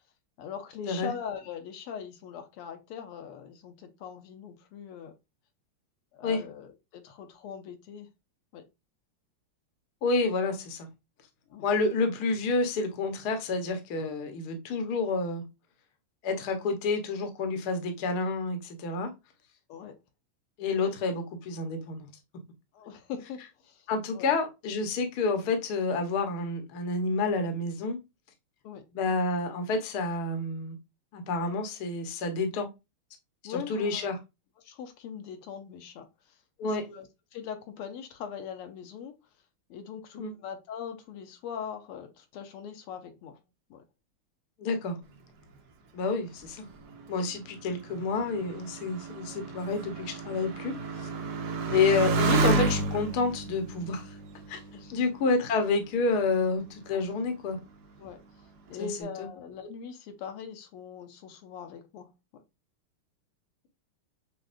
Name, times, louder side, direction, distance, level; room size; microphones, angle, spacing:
voice 1, 0.4-5.1 6.1-8.1 8.5-8.6 11.5-11.7 19.7-19.9 22.7-23.9 24.1-24.3 28.6-28.8 33.4-34.1 34.6-36.4 36.6-39.2 39.7-43.4 43.7-43.8 54.7-55.0 56.9-57.0 58.0-58.2 58.7-62.4, left 7 dB, 90° left, 1.7 m, -41 dB
voice 2, 10.0-10.9 11.6-15.4 16.2-19.1 20.6-22.1 23.9-28.0 28.9-30.8 31.1-32.7 33.5-34.2 36.6-36.9 40.1-40.3 44.6-45.0 45.9-46.7 47.1-50.7 51.0-51.1 51.7-54.2 54.5-54.6 54.9-57.6 58.8-58.9 59.2-59.3, left 3 dB, 60° left, 1.2 m, -29 dB
Motorcycle, 46.4-55.4 56.2-56.8, right 3 dB, 65° right, 1.1 m, -31 dB
6.3 x 2.2 x 2.4 m
omnidirectional pair, 2.4 m